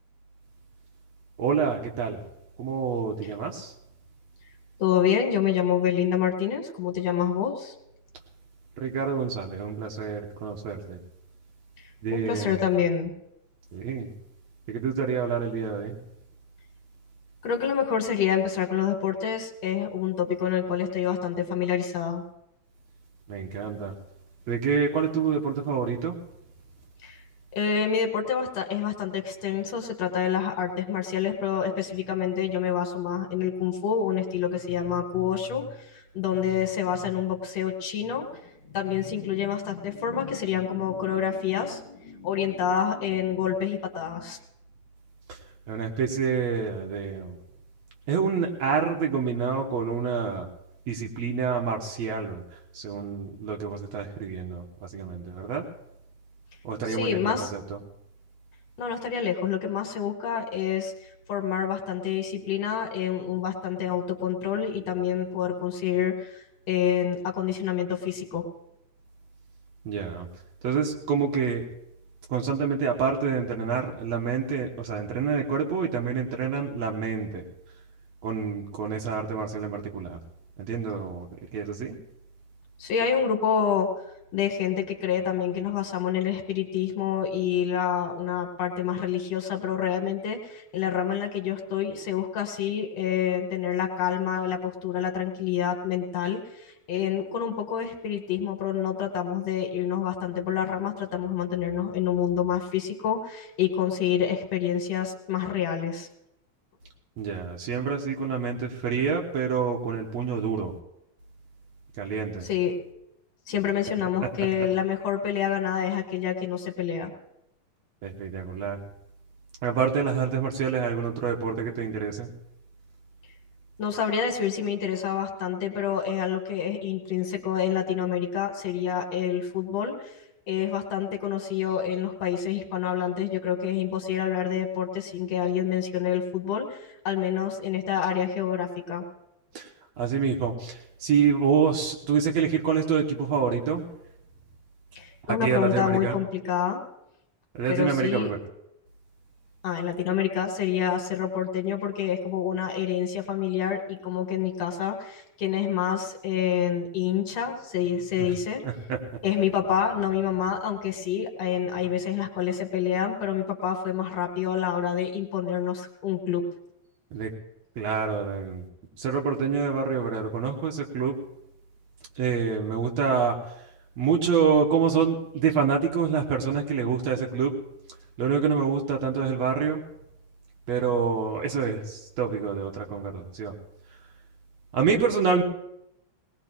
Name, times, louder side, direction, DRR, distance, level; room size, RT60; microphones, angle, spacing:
voice 1, 1.4-2.2 2.6-3.7 8.8-11.0 12.0-12.6 13.7-14.1 14.7-16.0 23.3-24.0 24.5-26.2 45.3-45.4 45.7-47.4 48.1-50.5 50.9-52.4 52.7-55.7 56.6-57.8 69.9-70.3 70.6-71.6 72.3-77.4 78.2-80.2 80.6-82.0 107.2-110.7 112.0-112.5 114.2-114.5 118.0-118.8 119.6-122.3 139.5-139.7 140.0-143.8 145.3-146.2 147.5-148.4 158.2-158.3 158.6-159.0 167.1-167.3 167.8-168.6 169.0-171.2 172.2-173.4 174.0-177.5 178.2-179.8 180.7-183.6 184.7-185.4, right 6 dB, 70° right, 2 dB, 2.3 m, -27 dB
voice 2, 4.8-7.7 12.1-13.1 17.4-22.2 27.0-27.2 27.5-38.4 38.7-44.4 56.9-57.5 58.8-60.9 61.3-68.5 82.8-83.9 84.3-106.1 112.5-112.8 113.5-117.1 123.8-130.1 130.5-139.1 145.0-146.8 147.7-148.3 149.6-158.6 159.2-166.5, left 9 dB, 65° left, 4 dB, 2.3 m, -27 dB
19.5 x 19.0 x 2.4 m, 0.82 s
omnidirectional pair, 3.3 m